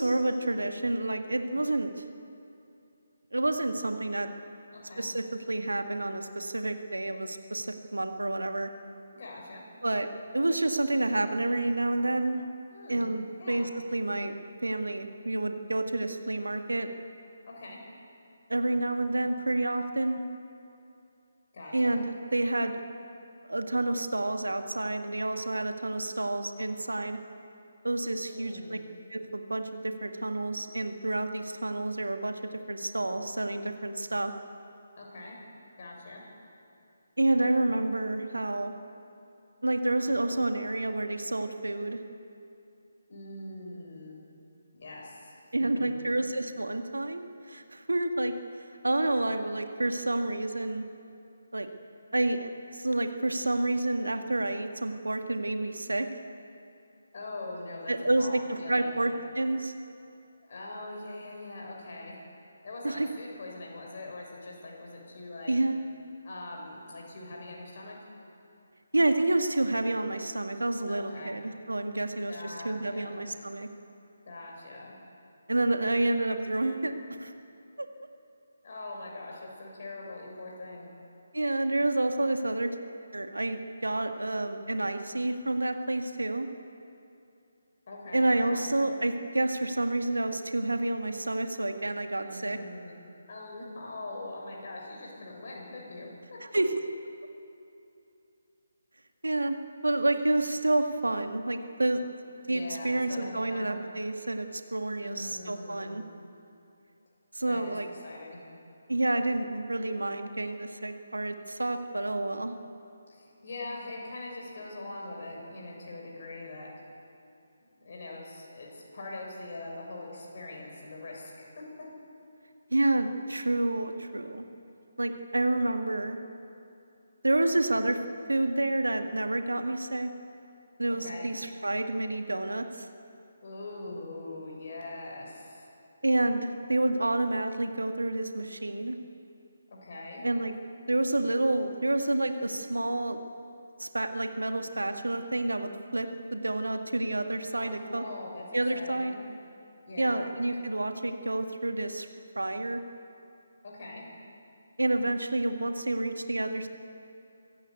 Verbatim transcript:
sort of a tradition. Like it wasn't. It wasn't something that okay. specifically happened on a specific day of a specific month or whatever. Gotcha. But it was just something that happened every now and then. Mm. And yeah. basically, my family, we would go to this flea market. Okay. Every now and then, pretty often. Gotcha. And they had a ton of stalls outside, and they also had a ton of stalls inside. It was this huge, like, a bunch of different tunnels, and throughout these tunnels, there were a bunch of different stalls selling different stuff. Okay, gotcha. And I remember how, like, there was also an area where they sold food. Mmm, yes. And, like, there was this one time where, like, I don't know why, like, for some reason, like, I, so, like, for some reason, after I ate some pork, it made me sick. Oh, no, that's It was like the fried pork things. Oh, yeah, yeah, yeah, okay. It wasn't like food poisoning, was it? Or is it just like, was it too like, Yeah. um, like too heavy on your stomach? Yeah, I think it was too heavy on my stomach. I was a little Okay. bit, so I'm guessing it was just too heavy on my Gotcha. stomach. Gotcha. And then I ended up throwing it. Oh my gosh, that's so terrible, you poor thing. Yeah, and there was also this other t- or I got um, an icy from that place too. And Okay. I also, I guess for some reason that was too heavy on my stomach, so again I got sick. Mm. Oh no, oh my gosh, you just couldn't win, could you? Yeah, but like it was still fun. Like the the Yeah, experience of going to that definitely. place and exploring is so fun. Mm. So That is like exciting. yeah, I didn't really mind getting the sick part. It sucked, but oh well. Yeah, it kind of just goes along with it, you know, to a degree that, you know, it's it's part of the uh, the whole experience and the risk. Yeah, true, true. Like I remember there was this other food there that never got me sick. And it was these Okay. fried mini donuts. Ooh, yes. And they would automatically go through this machine. And Okay. like there was a little there was a, like the small spat like metal spatula thing that would flip the donut to the other side and Oh, come that's the other exciting. side. Yeah. Yeah, and you could watch it go through this fryer. Okay. And eventually once they reach the other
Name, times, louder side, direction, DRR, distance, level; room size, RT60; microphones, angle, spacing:
voice 1, 0.0-1.9 3.3-4.3 5.0-7.7 7.9-8.7 9.8-10.1 10.3-12.4 12.9-14.4 14.6-16.9 18.5-20.2 21.7-22.8 23.5-27.2 27.8-28.8 29.1-34.3 37.2-38.7 39.6-42.0 45.5-48.3 48.8-50.9 51.5-51.7 52.1-56.1 57.9-59.7 62.8-63.1 65.5-65.8 68.9-73.7 75.5-77.3 77.8-77.9 81.3-82.7 83.1-86.5 88.1-92.6 96.5-96.7 99.2-99.6 99.8-102.1 102.5-106.0 107.3-107.9 108.9-112.5 122.7-124.4 125.0-126.2 127.2-128.0 128.3-130.1 130.8-132.9 136.0-139.0 140.2-140.5 140.9-143.2 143.8-148.0 148.5-149.1 150.0-152.1 152.4-152.8 154.8-156.7, right 2 dB, 75° right, 6 dB, 1.9 m, -29 dB
voice 2, 4.7-5.1 9.1-9.6 12.7-13.1 13.4-13.7 17.4-17.8 21.5-22.0 28.3-28.8 35.0-35.4 35.8-36.2 43.1-44.2 44.7-46.0 57.1-58.3 58.6-59.0 60.4-62.2 62.6-65.6 66.2-68.0 70.9-71.3 72.3-73.2 74.3-75.0 78.6-80.9 87.9-88.9 92.2-93.0 93.3-96.6 102.5-103.8 105.0-106.0 107.5-108.4 113.1-116.7 117.6-121.6 131.0-131.3 133.4-135.7 139.7-140.3 147.6-148.5 148.7-149.2 149.9-150.2 153.6-154.1, left 2 dB, 45° left, -1 dB, 7.1 m, -42 dB
24.5 x 16.0 x 8.3 m, 2.7 s
figure-of-eight pair, 150°, 0 cm